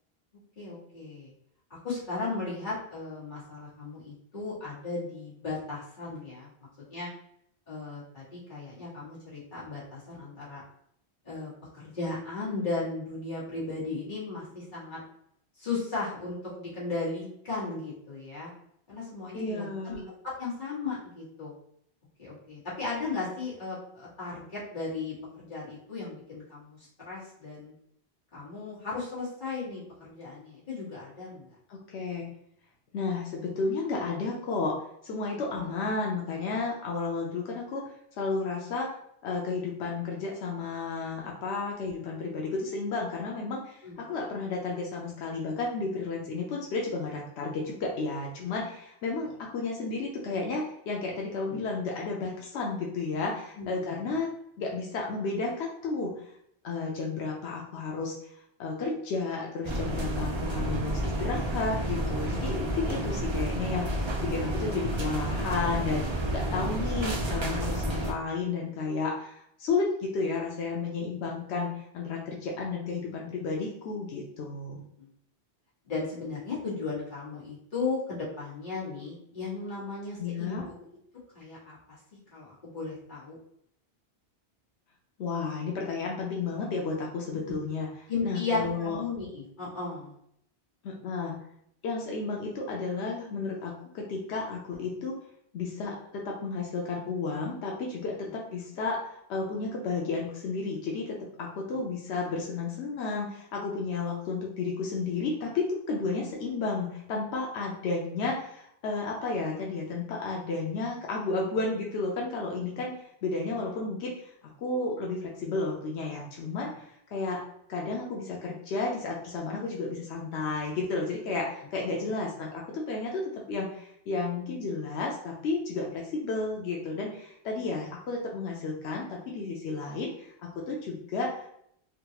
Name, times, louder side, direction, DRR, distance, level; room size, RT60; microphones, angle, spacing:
voice 1, 0.6-1.3 1.8-6.5 6.9-7.1 7.7-10.6 11.2-15.0 15.6-18.5 18.9-21.5 22.2-26.8 27.0-27.7 28.3-31.6 35.3-35.8 43.8-44.0 51.5-51.6 53.6-54.2 62.9-63.1 64.4-64.5 66.4-66.7 74.7-75.1 75.9-80.9 81.3-81.8 82.3-83.4 87.5-87.6 88.1-90.1 121.8-122.0 127.6-127.7, left 3 dB, 50° left, -8 dB, 1.5 m, -36 dB
voice 2, 19.3-20.1 31.7-32.3 32.9-34.8 35.0-37.8 38.2-38.9 39.2-56.1 56.6-58.1 58.6-74.8 80.2-80.6 85.2-87.9 88.2-89.0 90.8-91.3 91.8-95.2 95.5-112.9 113.2-114.3 114.6-117.4 117.7-131.5, left 3 dB, 85° left, -2 dB, 0.9 m, -32 dB
sound 1, 59.6-68.1, right 1 dB, 45° right, 0.3 m, -30 dB
3.8 x 2.3 x 2.8 m, 0.71 s
omnidirectional pair, 1.1 m